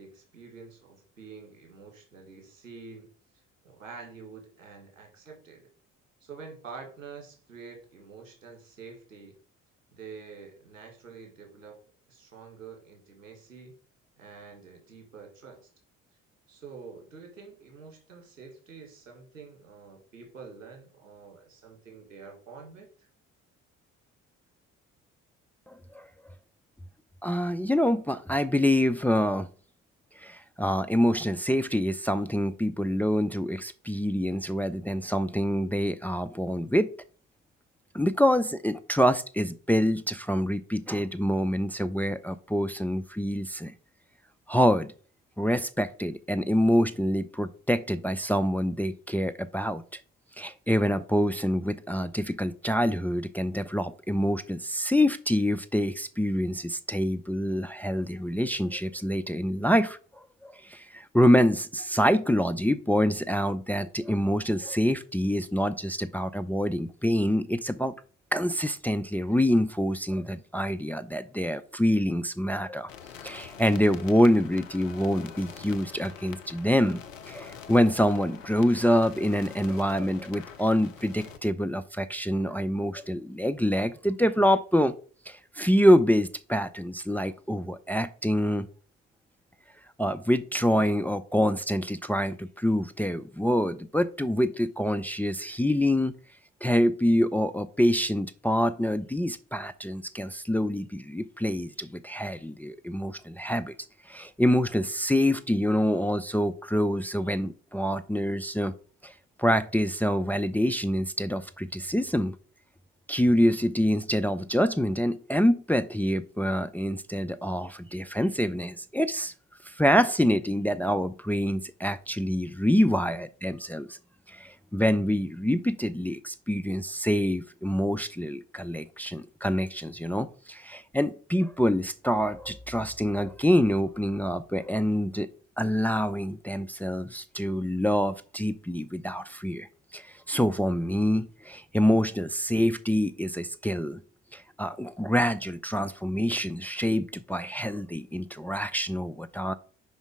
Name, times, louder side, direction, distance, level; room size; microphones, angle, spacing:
voice 1, 0.0-3.1 3.6-5.7 6.2-9.4 9.9-11.8 12.1-13.8 14.2-15.7 16.5-23.1, right 5 dB, 85° right, 1.9 m, -47 dB
voice 2, 25.7-26.0 27.2-29.5 30.2-36.9 37.9-43.7 44.5-44.9 45.4-49.8 50.4-60.0 60.4-67.9 68.3-72.9 73.2-77.0 77.3-84.9 85.3-88.7 90.0-96.1 96.6-103.7 104.1-108.7 109.0-109.1 109.4-112.3 113.1-119.3 119.7-124.0 124.3-135.3 135.6-139.7 139.9-144.0 144.3-149.5, equal, 5° left, 0.5 m, -26 dB
sound 1, 72.9-81.4, left 7 dB, 85° left, 0.7 m, -45 dB
6.3 x 5.1 x 4.8 m
figure-of-eight pair, 50°, 38 cm